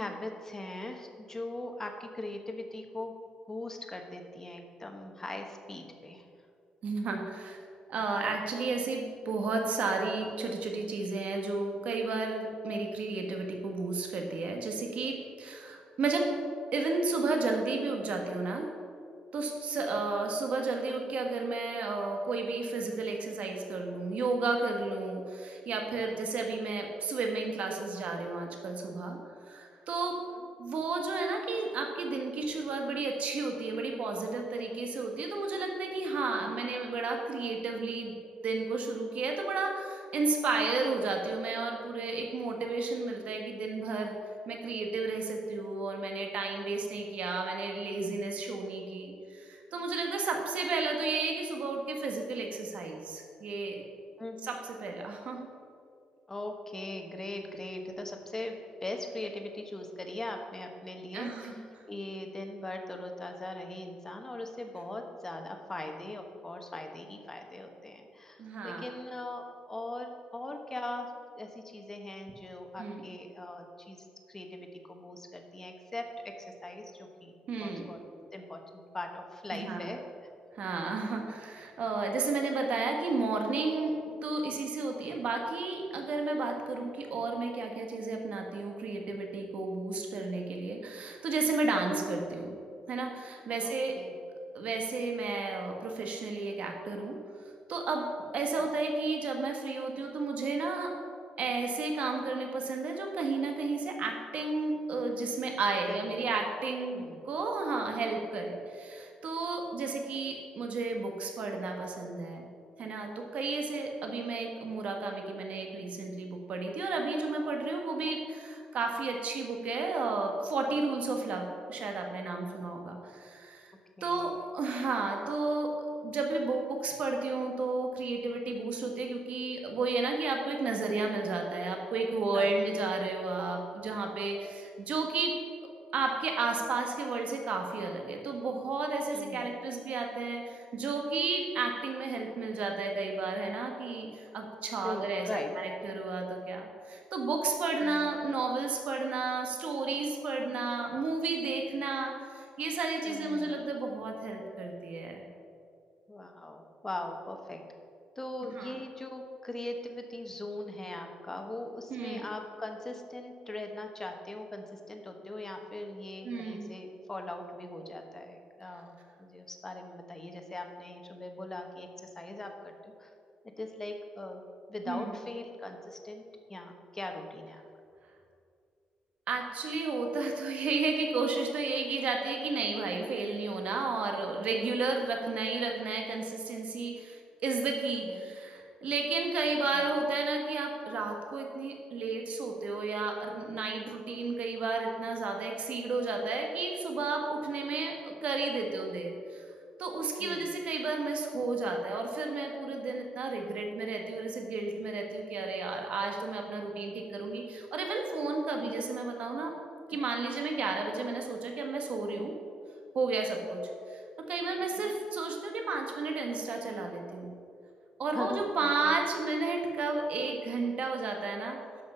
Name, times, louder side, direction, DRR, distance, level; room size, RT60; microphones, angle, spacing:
voice 1, 0.0-3.1 3.5-6.2 19.9-20.0 30.3-30.4 50.3-50.4 54.2-54.6 56.3-77.3 77.6-78.0 78.3-80.0 93.6-94.3 98.6-98.7 105.9-106.2 106.9-107.2 113.8-113.9 124.0-124.3 132.3-132.5 139.1-139.5 144.8-145.5 147.8-148.1 153.0-153.6 156.1-157.6 158.2-173.1 173.6-174.4 174.7-176.2 176.5-177.6 188.0-188.2 189.7-189.9 200.2-200.5 214.8-214.9 218.1-218.9, left 2 dB, 20° left, 4 dB, 1.1 m, -41 dB
voice 2, 6.8-7.6 7.9-16.3 16.7-18.7 19.3-29.2 29.5-30.2 30.6-38.1 38.4-44.2 44.5-53.9 54.4-55.5 61.1-61.5 68.4-68.9 72.8-73.1 77.5-77.9 79.5-79.8 80.5-83.9 84.2-92.5 92.9-94.0 94.5-97.1 97.7-100.9 101.4-112.5 112.8-123.7 124.0-135.4 135.9-155.2 158.6-158.7 161.9-162.3 166.2-166.6 174.9-175.2 179.3-199.4 199.8-209.5 209.9-212.3 212.9-214.0 214.3-217.3 218.0-221.6, right 3 dB, 60° right, 3 dB, 1.3 m, -32 dB
12.0 x 5.6 x 5.5 m, 2.3 s
cardioid pair, 135°, 3 cm